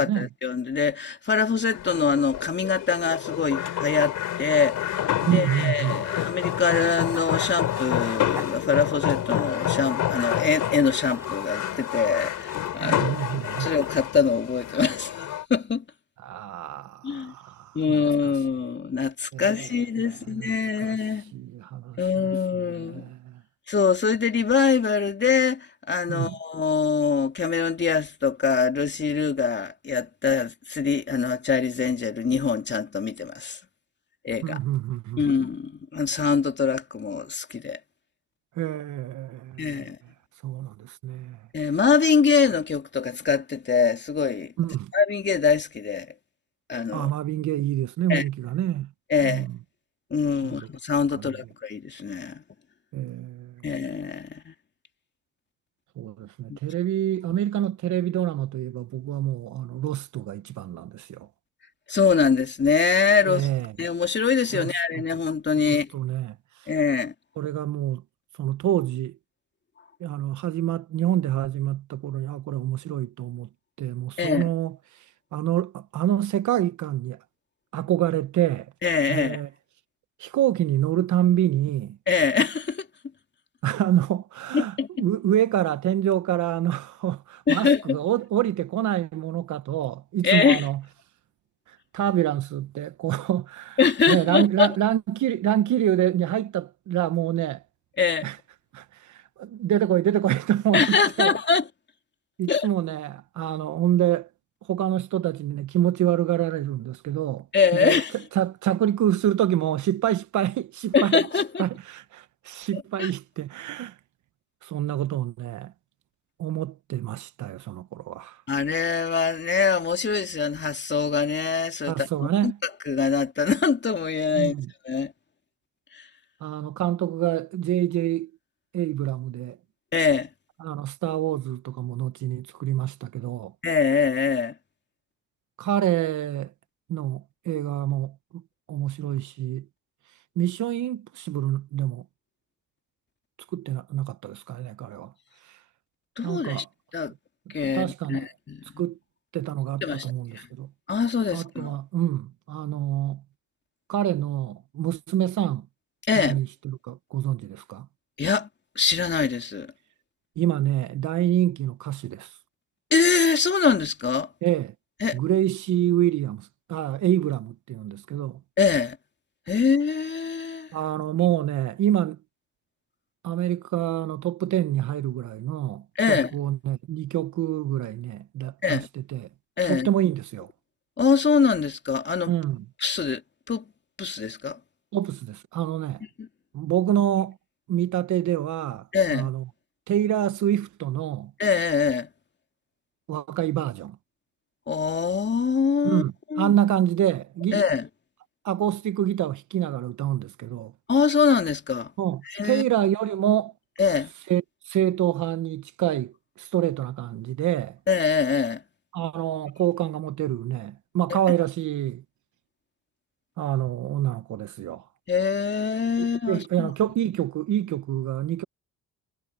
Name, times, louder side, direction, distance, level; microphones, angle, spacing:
voice 1, 0.0-13.1 13.4-15.8 17.0-17.3 17.7-21.3 22.0-23.0 23.7-33.6 34.2-34.6 35.2-37.8 39.6-40.0 41.5-44.5 44.9-46.1 46.7-47.1 48.1-48.2 49.1-49.4 50.1-52.4 53.6-54.5 56.5-56.6 61.9-63.5 63.8-65.9 66.7-67.1 74.2-74.5 78.8-79.4 82.1-82.9 84.5-84.9 87.5-88.0 90.2-90.7 93.8-94.7 98.0-98.3 100.7-101.6 102.5-102.7 107.5-108.1 110.9-111.6 112.7-113.1 118.5-122.1 122.4-124.5 124.8-125.1 125.9-126.0 129.9-130.3 133.6-134.6 146.2-146.6 146.9-147.1 147.5-148.8 149.8-150.5 150.9-151.8 156.1-156.4 158.2-158.5 158.8-159.7 162.9-164.3 165.0-165.2 168.6-169.0 169.5-170.7 176.0-176.3 178.6-178.9 179.6-179.9 181.0-182.3 182.8-183.2 183.5-183.6 184.0-184.6 186.2-186.3 188.9-189.3 191.4-192.1 194.7-196.0 196.3-196.5 197.5-197.9 200.9-201.9 202.3-202.6 203.8-204.1 207.9-208.6 215.1-216.7, left 6 dB, 35° left, 2.6 m, -23 dB
sound 1, 1.7-15.4, left 12 dB, 80° left, 4.6 m, -29 dB
voice 2, 5.2-6.1 12.8-13.7 16.2-18.3 19.3-19.8 20.3-20.5 20.8-21.0 21.3-22.3 22.7-23.4 26.1-26.3 34.4-35.2 38.6-39.9 40.4-41.4 44.6-44.9 46.9-48.9 49.2-49.6 50.4-50.7 51.1-51.3 52.9-53.7 56.0-61.3 63.2-63.7 64.5-65.0 65.6-66.4 67.4-68.0 68.4-69.2 70.0-73.5 73.8-74.8 75.3-77.2 77.7-78.7 79.1-79.5 80.2-82.0 83.6-90.8 91.9-93.8 94.1-97.6 98.2-98.4 98.7-101.4 102.4-104.3 104.7-107.5 107.7-108.0 108.3-111.3 111.6-113.9 114.6-115.7 116.4-118.4 121.9-122.6 124.3-124.7 126.4-128.3 128.7-129.6 130.6-133.5 135.6-136.5 136.9-138.4 138.7-139.6 140.4-142.0 143.5-145.1 146.2-146.7 147.5-148.3 148.8-149.0 149.3-150.7 151.3-153.2 153.9-155.7 156.1-157.9 160.4-162.3 164.4-164.7 165.1-168.4 170.7-172.2 173.2-179.3 179.6-180.5 182.3-182.6 184.9-186.0 186.5-187.4 187.7-188.9 189.1-189.5 189.9-191.3 193.1-194.0 195.8-197.6 198.4-200.7 202.0-203.5 204.3-206.1 206.4-207.8 208.9-212.0 213.4-214.8 216.0-218.4, right 12 dB, 75° right, 1.3 m, -26 dB
Run / Bird vocalization bird call bird song, 6.5-14.0, right 1 dB, 10° right, 6.7 m, -45 dB
cardioid pair, 90°, 30 cm